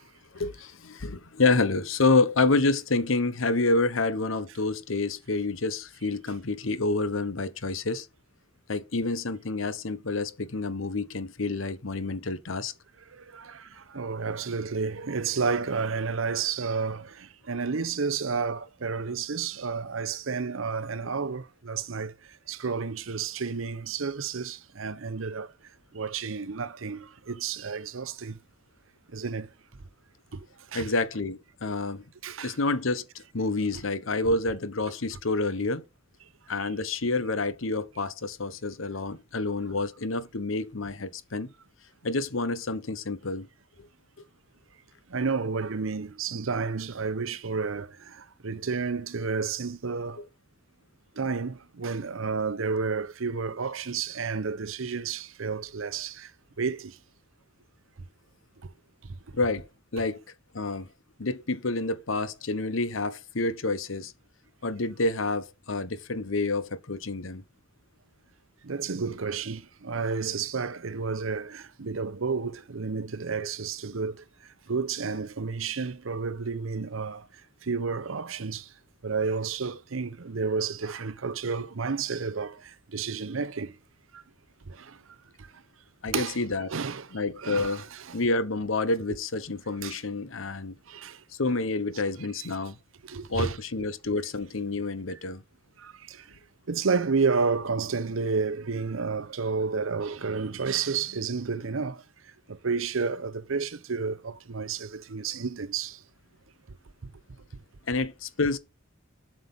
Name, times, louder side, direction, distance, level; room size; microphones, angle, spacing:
voice 1, 0.3-8.1 8.7-12.7 30.7-32.0 32.4-33.0 33.3-35.8 36.5-41.5 42.0-43.5 50.2-50.3 59.3-59.7 59.9-60.2 60.5-60.9 61.2-64.1 64.6-67.4 86.0-86.7 87.1-87.9 88.1-90.8 91.4-92.8 93.3-95.4 107.9-108.6, left 3 dB, 80° left, 1.0 m, -28 dB
voice 2, 13.1-22.1 22.5-25.5 25.9-28.4 29.1-29.5 30.3-30.4 30.7-30.9 32.2-32.6 45.1-50.2 51.2-56.3 56.6-56.9 60.0-60.1 68.6-74.2 74.7-77.2 77.7-78.6 79.0-83.7 84.7-85.0 86.1-86.4 86.7-87.1 87.4-88.2 89.8-90.0 90.9-91.2 92.4-92.5 93.0-93.6 95.8-96.2 96.7-102.0 102.5-106.0, right 5 dB, 85° right, 0.8 m, -31 dB
7.8 x 6.4 x 5.5 m
head